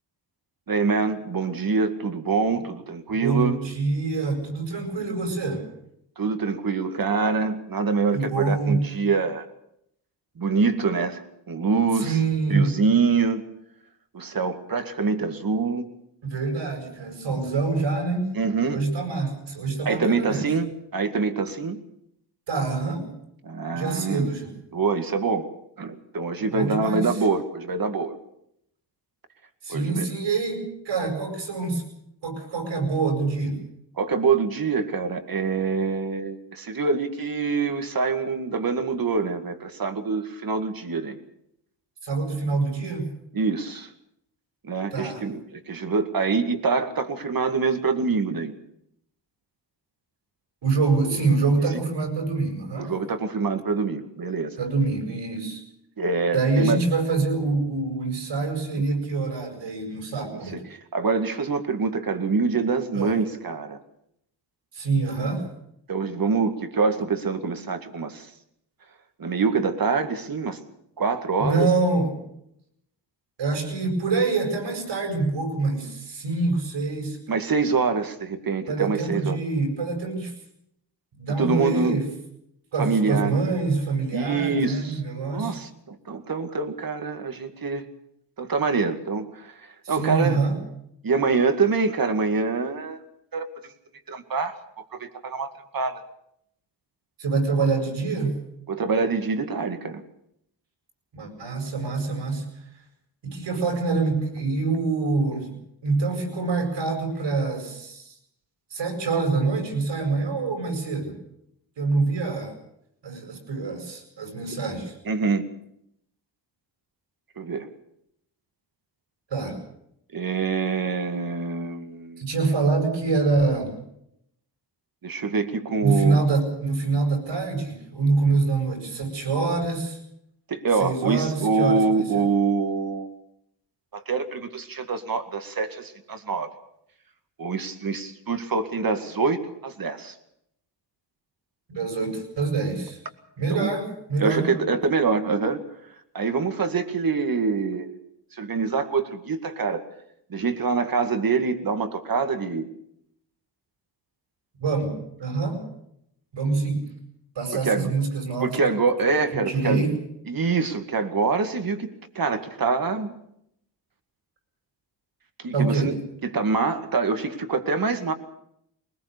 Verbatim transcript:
Daí, man, bom dia, tudo bom? Tudo Bom tranquilo? dia, tudo tranquilo e você? Tudo tranquilo, cara. Nada melhor Que que acordar com um bom. dia bonito, né? Com luz, Sim, friozinho, o céu praticamente azul. verdade, cara. Solzão já, né? Hoje tá Uhum. massa. Hoje tá Aí bom pra também tá dormir. assim? Aí também tá assim? Tá, aham. Já Ah, cedo já. boa, isso é bom. Então hoje vai Bom dar, vai dar demais. boa. Hoje vai dar boa. Hoje Sim, vai. sim. E aí, cara, qual que são os, qual que, qual que é a boa do dia? Qual que é a boa do dia, cara? É... Você viu ali que o ensaio da banda mudou, né? Vai para sábado, final do dia, né? Sábado, final do dia? Isso, né? Que a Tá. gente, que a gente- aí e tá, tá confirmado mesmo para domingo daí. O jogo, sim, o jogo tá Sim, confirmado para domingo, o aham. jogo tá confirmado para domingo, beleza. Para domingo, isso. É, Daí a tem mais, gente vai fazer o, o ensaio, seria que horário daí no não sábado? sei. Agora deixa eu fazer uma pergunta, cara. Domingo é dia das Ah, mães, cara. sim, aham. Então hoje vamos, que, que horas estão pensando em começar? Tipo umas na meiuca da tarde, sim, umas quatro horas. Não, eu acho que por aí, até mais tarde um pouco, mais cinco, seis, Umas seis horas, de repente, para até dar umas tempo seis horas. de, para dar tempo de E dar um todo mundo rolê com as, com as familiar. mães, familiares, né? Isso. Negócio. Nossa, então, então, então, cara, a gente. Então tá maneiro. Então, não, Sim, cara, aham. e amanhã também, cara. Amanhã, cara, podemos também trampar. Vou aproveitar para dar uma trampada. Você vai trabalhar de dia? Vou trabalhar de dia e de tarde, cara. Massa, massa, massa. E o que que eu ia falar que não era. E o. Então ficou marcado para as sete horas da noite? Isso sai amanhã ou mais cedo? Eu não vi a- as, as, as, as mensagens. Uhum. Deixa eu ver. Tá. É, Você tinha falado que era Deixa eu ver aqui com no final da, o. no final da tarde ou no começo da noite? Sete horas, te- Ó, seis o, is- horas, que horas que vai ser? o, o... A Matéria perguntou se tinha das, no... das sete às às nove. O, es- o estúdio falou que tem das oito às dez. Das oito às dez. Então, Melhor, eu acho que melhor. é até melhor. Aham. Aí vamos fazer aquele. Se organizar com outro guita, cara. De jeito ir lá na casa dele e dar uma tocada de. Vamos, aham. Vamos sim. Passar Porque essas agora. músicas novas Porque que eu, agora. que eu, É, que eu cara, porque. a- tirei. Isso, porque agora você viu que, cara, que tá. Que, Tá que o quê? você. Que tá, ma... tá. Eu achei que ficou até mais mal.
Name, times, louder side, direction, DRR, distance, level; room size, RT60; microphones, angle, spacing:
voice 1, 0.7-3.6 6.2-9.5 10.4-12.2 12.5-13.4 14.1-15.9 18.3-18.8 19.9-21.8 23.4-24.3 24.7-25.5 25.8-28.2 29.7-30.1 34.0-41.2 43.3-43.9 44.6-48.5 52.8-54.6 56.0-56.8 60.5-60.6 60.9-63.8 65.9-68.3 69.2-70.6 71.0-71.7 77.3-79.4 81.4-82.0 82.8-83.3 84.1-85.0 85.3-87.8 88.4-89.5 89.9-90.4 91.0-93.0 93.3-93.5 94.1-96.0 98.7-100.0 115.1-115.4 117.4-117.7 120.1-122.2 125.0-126.2 130.5-133.1 133.9-136.5 137.4-140.1 143.5-143.7 144.2-145.6 146.1-147.9 148.3-149.8 150.3-152.6 157.6-157.9 158.4-159.8 160.3-163.1 165.4-165.9 166.2-168.1, right 4 dB, 50° right, 8 dB, 2.2 m, -25 dB
voice 2, 3.1-5.6 8.1-8.8 11.9-12.8 16.2-18.3 18.7-20.5 22.5-23.1 23.7-24.5 26.5-27.2 29.6-31.8 32.2-33.6 42.0-43.1 44.9-45.3 50.6-52.9 54.6-55.6 56.3-60.6 62.9-63.2 64.7-65.4 71.4-72.1 73.4-77.2 78.7-80.3 81.1-82.1 82.7-85.6 89.8-90.6 97.2-98.4 101.1-102.4 103.2-105.6 105.8-108.1 108.7-111.1 111.8-112.5 113.0-114.9 119.3-119.6 122.2-123.8 125.8-130.0 130.8-132.2 141.7-143.0 143.4-144.4 154.6-155.7 156.3-156.8 157.3-158.7 159.0-159.9 165.5-165.9, right 3 dB, 85° right, 3 dB, 7.7 m, -25 dB
20.5 x 20.0 x 6.9 m, 0.75 s
cardioid pair, 75°, 43 cm